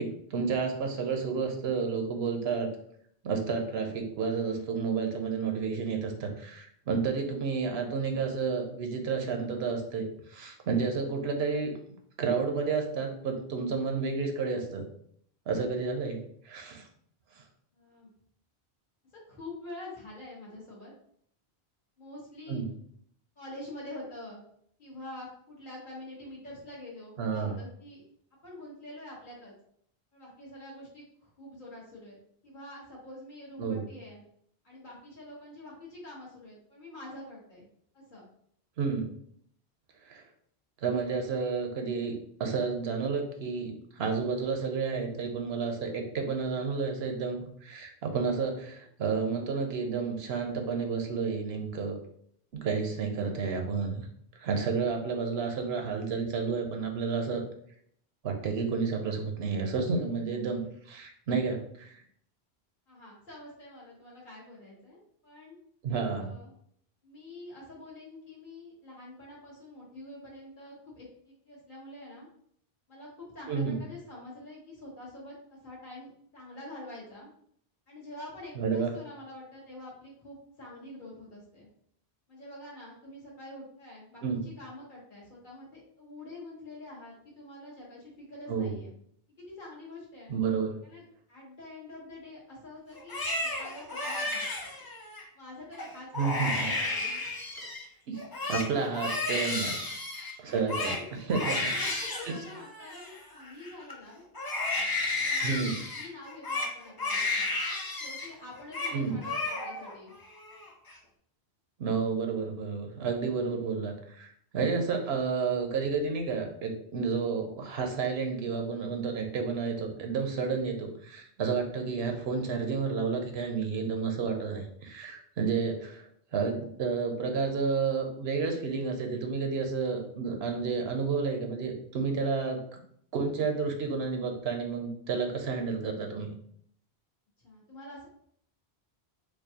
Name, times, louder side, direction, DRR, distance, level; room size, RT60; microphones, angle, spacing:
voice 1, 0.0-2.7 3.2-11.7 12.2-14.9 15.5-16.9 22.5-22.7 27.2-27.6 33.6-33.8 38.8-39.1 40.1-40.2 40.8-52.0 52.5-54.1 54.4-57.4 58.2-62.0 65.8-66.3 73.5-73.8 78.6-78.9 84.2-84.5 88.5-88.8 90.3-90.8 96.2-96.7 97.6-97.7 98.1-98.2 98.5-99.8 100.4-101.7 102.3-102.4 105.4-105.8 108.9-109.2 111.8-126.1 126.3-132.8 133.1-136.3, right 5 dB, 80° right, 4 dB, 0.9 m, -31 dB
voice 2, 17.7-18.1 19.1-20.9 22.0-22.6 23.4-24.4 24.8-28.0 28.4-29.5 30.1-34.2 34.6-37.7 37.9-38.3 62.9-65.0 65.2-65.6 66.2-66.5 67.0-72.3 72.9-77.3 77.9-81.7 82.3-88.9 89.4-90.3 90.8-94.6 95.3-97.3 100.4-101.0 101.7-104.2 105.2-107.5 107.9-110.1 137.4-138.1, left 1 dB, 50° left, -5 dB, 1.4 m, -46 dB
Crying sobbing, 93.0-95.2 95.7-95.9 96.1-97.9 98.2-103.9 104.3-108.3 108.6-109.0 109.2-109.9 110.3-110.9, left 2 dB, 30° left, 0.5 m, -32 dB
4.5 x 2.3 x 2.8 m, 0.66 s
omnidirectional pair, 1.1 m